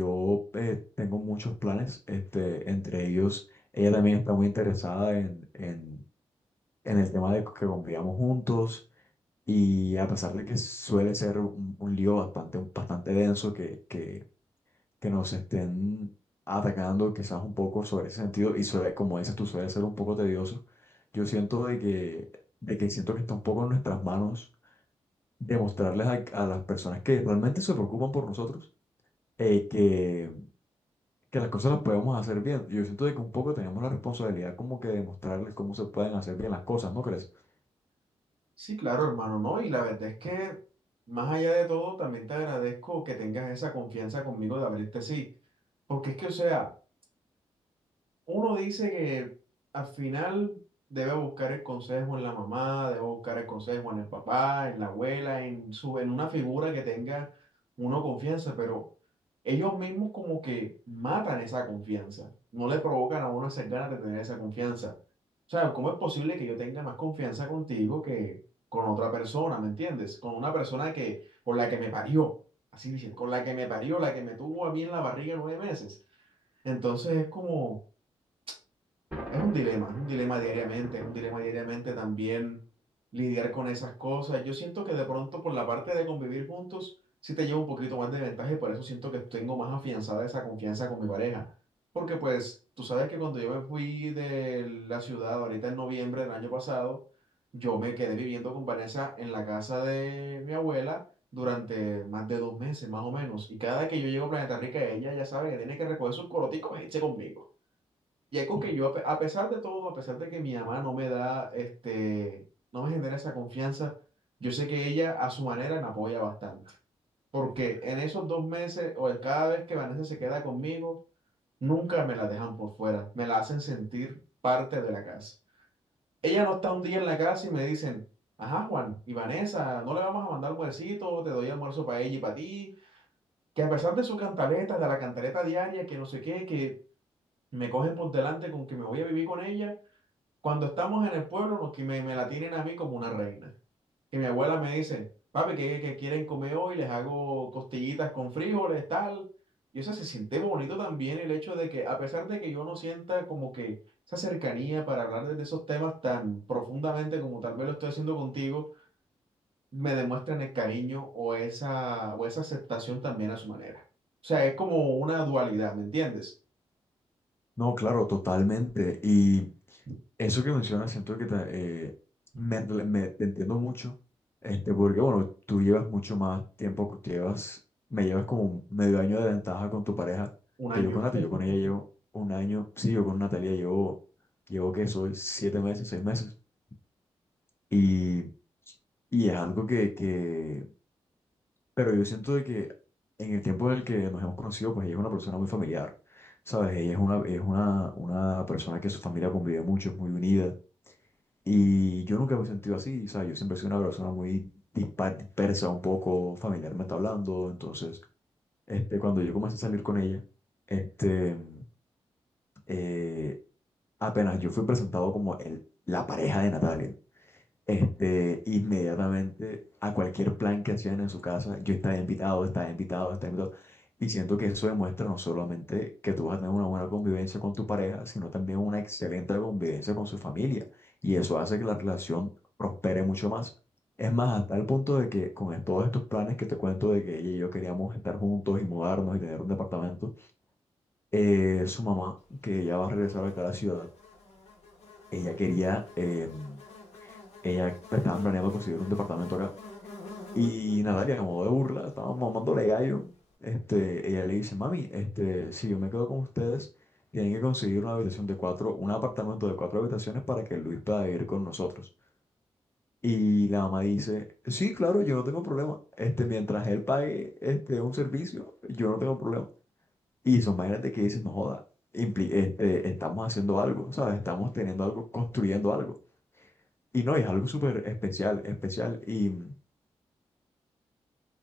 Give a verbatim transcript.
Yo eh, tengo muchos planes, este, entre ellos, ella también está muy interesada en, en, en el tema de que convivamos juntos y a pesar de que suele ser un, un lío bastante, bastante denso que, que, que nos estén atacando quizás un poco sobre ese sentido y suele, como dices tú, suele ser un poco tedioso, yo siento de que, de que siento que está un poco en nuestras manos demostrarles a, a las personas que realmente se preocupan por nosotros eh, que, que las cosas las podemos hacer bien. Yo siento de que un poco tenemos la responsabilidad como que de mostrarles cómo se pueden hacer bien las cosas, ¿no crees? Sí, claro, hermano, ¿no? Y la verdad es que, más allá de todo, también te agradezco que tengas esa confianza conmigo de abrirte sí. Porque es que, o sea, uno dice que al final debe buscar el consejo en la mamá, debe buscar el consejo en el papá, en la abuela, en su, en una figura que tenga uno confianza, pero ellos mismos como que matan esa confianza, no le provocan a uno esas ganas de tener esa confianza. O sea, ¿cómo es posible que yo tenga más confianza contigo que con otra persona? ¿Me entiendes? Con una persona que, con la que me parió, así dicen, con la que me parió, la que me tuvo a mí en la barriga nueve meses. Entonces es como, es un dilema, es un dilema diariamente, es un dilema diariamente también lidiar con esas cosas. Yo siento que de pronto por la parte de convivir juntos, sí te llevo un poquito más de ventaja y por eso siento que tengo más afianzada esa confianza con mi pareja. Porque pues tú sabes que cuando yo me fui de la ciudad, ahorita en noviembre del año pasado, yo me quedé viviendo con Vanessa en la casa de mi abuela durante más de dos meses, más o menos. Y cada vez que yo llego a Planeta Rica, ella ya sabe que tiene que recoger sus coroticos y irse conmigo. Y es con que yo, a pe- a pesar de todo, a pesar de que mi mamá no me da, este, no me genera esa confianza, yo sé que ella a su manera me apoya bastante. Porque en esos dos meses, o cada vez que Vanessa se queda conmigo, nunca me la dejan por fuera, me la hacen sentir parte de la casa. Ella no está un día en la casa y me dicen, ajá, Juan, y Vanessa, no le vamos a mandar almuercito, te doy almuerzo para ella y para ti. Que a pesar de su cantaleta, de la cantaleta diaria, que no sé qué, que me cogen por delante con que me voy a vivir con ella, cuando estamos en el pueblo, nos, que me, me la tienen a mí como una reina. Que mi abuela me dice, papi, ¿qué, qué quieren comer hoy? Les hago costillitas con frijoles, tal. Y eso se siente bonito también el hecho de que, a pesar de que yo no sienta como que esa cercanía para hablar de esos temas tan profundamente como tal vez lo estoy haciendo contigo, me demuestran el cariño o esa, o esa aceptación también a su manera. O sea, es como una dualidad, ¿me entiendes? No, claro, totalmente. Y eso que mencionas, siento que te, eh, me, me- te entiendo mucho, este, porque bueno, tú llevas mucho más tiempo, te llevas, me llevas como medio año de ventaja con tu pareja, Un que yo con año. Natalia, yo con ella llevo un año, sí, yo con Natalia llevo, llevo que soy siete meses, seis meses, y, y es algo que, que, pero yo siento de que en el tiempo en el que nos hemos conocido, pues ella es una persona muy familiar, ¿sabes? Ella es una, es una, una persona que su familia convive mucho, es muy unida. Y yo nunca me he sentido así, ¿sabes? Yo siempre he sido una persona muy dispa- dispersa, un poco familiarmente hablando. Entonces, este, cuando yo comencé a salir con ella, este, eh, apenas yo fui presentado como el, la pareja de Natalia, este, inmediatamente a cualquier plan que hacían en su casa, yo estaba invitado, estaba invitado, estaba invitado. Y siento que eso demuestra no solamente que tú vas a tener una buena convivencia con tu pareja, sino también una excelente convivencia con su familia. Y eso hace que la relación prospere mucho más. Es más, hasta el punto de que con el- todos estos planes que te cuento de que ella y yo queríamos estar juntos y mudarnos y tener un departamento, eh, su mamá, que ella va a regresar acá a la ciudad, ella quería, eh, ella estaba planeando conseguir un departamento acá. Y Natalia, a modo de burla, estábamos mamándole gallo. Este, ella le dice, mami, este, si yo me quedo con ustedes, tienen que conseguir una habitación de cuatro, un apartamento de cuatro habitaciones para que Luis pueda ir con nosotros. Y la mamá dice, sí, claro, yo no tengo problema. Este, mientras él pague este, un servicio, yo no tengo problema. Y son vainas de que dices, no joda, impli- este, estamos haciendo algo, ¿sabes? Estamos teniendo algo, construyendo algo. Y no, es algo súper especial, especial. Y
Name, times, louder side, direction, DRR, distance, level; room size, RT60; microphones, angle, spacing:
voice 1, 0.0-3.4 3.7-6.0 6.8-8.8 9.5-14.2 15.0-16.1 16.5-20.6 21.1-22.2 22.6-24.5 25.4-28.7 29.4-30.4 31.3-37.2 167.6-169.8 170.2-171.9 172.4-173.9 174.4-177.6 177.9-180.3 180.7-181.8 182.1-183.9 184.5-186.3 187.7-188.3 189.1-190.6 191.8-192.7 193.2-200.5 201.5-204.4 204.7-208.0 208.7-210.2 210.7-211.6 212.7-213.3 214.0-215.6 215.9-216.9 217.7-230.6 231.0-232.3 232.6-233.5 234.0-240.3 241.1-242.1 242.4-243.9 245.1-246.6 247.0-247.2 247.4-249.5 250.3-253.1 253.4-256.7 257.1-261.9 263.0-269.4 270.2-271.6 271.9-275.9 276.9-279.5, left 2 dB, 20° left, 3 dB, 0.5 m, -29 dB
voice 2, 38.6-40.6 41.1-45.3 45.9-46.7 48.3-49.3 49.7-50.6 50.9-57.3 57.8-58.8 59.4-62.3 62.5-64.9 65.5-68.4 68.7-71.2 71.5-72.3 72.7-76.0 76.6-77.8 79.3-82.6 83.1-86.9 87.2-91.5 91.9-97.0 97.5-101.0 101.3-107.4 108.3-112.4 112.7-113.9 114.4-116.8 117.3-121.0 121.6-124.2 124.4-125.3 126.2-128.0 128.4-132.7 133.6-136.7 137.5-139.7 140.4-143.5 144.1-145.0 145.3-149.2 149.7-153.7 154.1-158.6 159.7-163.8 164.2-166.3 180.6-181.2, right 2 dB, 55° right, 0 dB, 1.1 m, -31 dB
Thunder, 79.1-82.1, equal, 10° right, 1.3 m, -42 dB
Buzz, 242.5-252.9, left 3 dB, 75° left, 0.8 m, -48 dB
2.5 x 2.4 x 2.3 m, 0.35 s
supercardioid pair, 50°, 11 cm